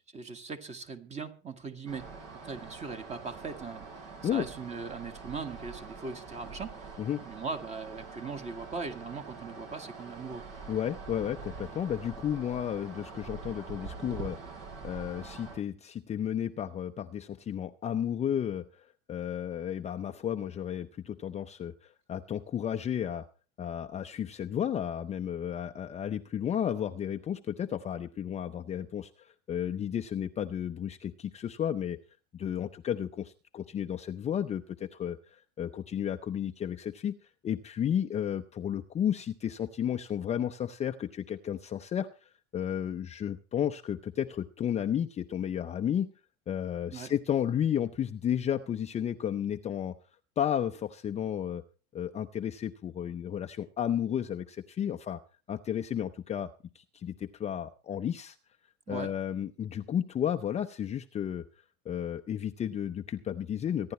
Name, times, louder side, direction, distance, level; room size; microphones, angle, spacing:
voice 1, 0.1-2.1 2.4-6.9 7.2-10.4 46.9-47.1 58.9-59.1, right 4 dB, 25° right, 1.7 m, -40 dB
sound 1, 1.9-15.6, right 4 dB, 70° right, 7.1 m, -45 dB
voice 2, 10.7-23.3 23.6-32.0 32.3-37.2 37.4-46.1 46.5-49.9 50.4-51.6 51.9-55.2 55.5-56.5 56.7-58.4 58.9-61.4 61.9-63.9, left 9 dB, 25° left, 0.6 m, -33 dB
24.5 x 10.5 x 3.1 m
supercardioid pair, 125°, 29 cm